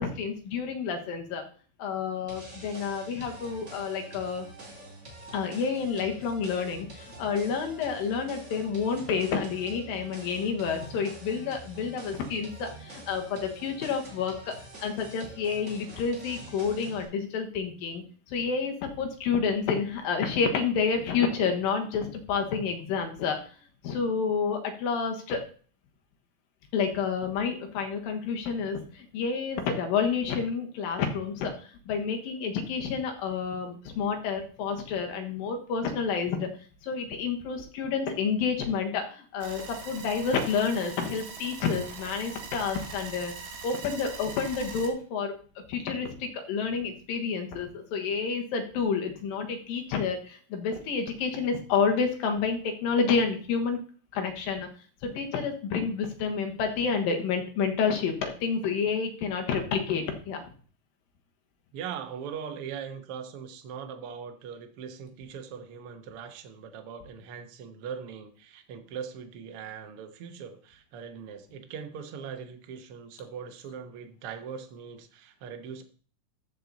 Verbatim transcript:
questions during lessons. Uh, then uh, we have to uh, like uh, uh, A I in lifelong learning, uh, learn the learn at their own pace and any time and anywhere. So it build the, build our skills uh, for the future of work, and such as A I literacy, coding, or digital thinking. So A I supports students in uh, shaping their future, not just passing exams. Uh, so at last, like uh, my final conclusion is A I is revolutionizing classrooms uh, by making education uh, smarter, faster, and more personalized. So it improves students' engagement, uh, support diverse learners, help teachers manage tasks, and uh, open the open the door for futuristic learning experiences. So A I is a tool; it's not a teacher. The best education is always combine technology and human connection. So teachers bring wisdom, empathy, and men- mentorship, things A I cannot replicate. Yeah. Yeah, overall, A I in classroom is not about uh, replacing teachers or human interaction, but about enhancing learning, inclusivity, and the future readiness. It can personalize education, support students with diverse needs, uh, reduce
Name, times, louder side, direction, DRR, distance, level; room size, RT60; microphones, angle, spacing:
voice 1, 0.0-1.4 1.8-4.5 5.3-14.6 14.8-23.4 23.8-25.4 26.7-36.5 36.8-43.3 43.6-53.8 54.1-54.7 55.0-60.5, left 5 dB, 85° left, 4 dB, 3.1 m, -29 dB
sound 1, 2.3-17.0, right 2 dB, 25° right, 2.4 m, -46 dB
sound 2, 39.4-44.9, right 4 dB, 80° right, 3.3 m, -42 dB
voice 2, 61.7-75.8, right 7 dB, 65° right, 6 dB, 1.4 m, -40 dB
13.0 x 5.5 x 4.0 m, 0.42 s
omnidirectional pair, 4.0 m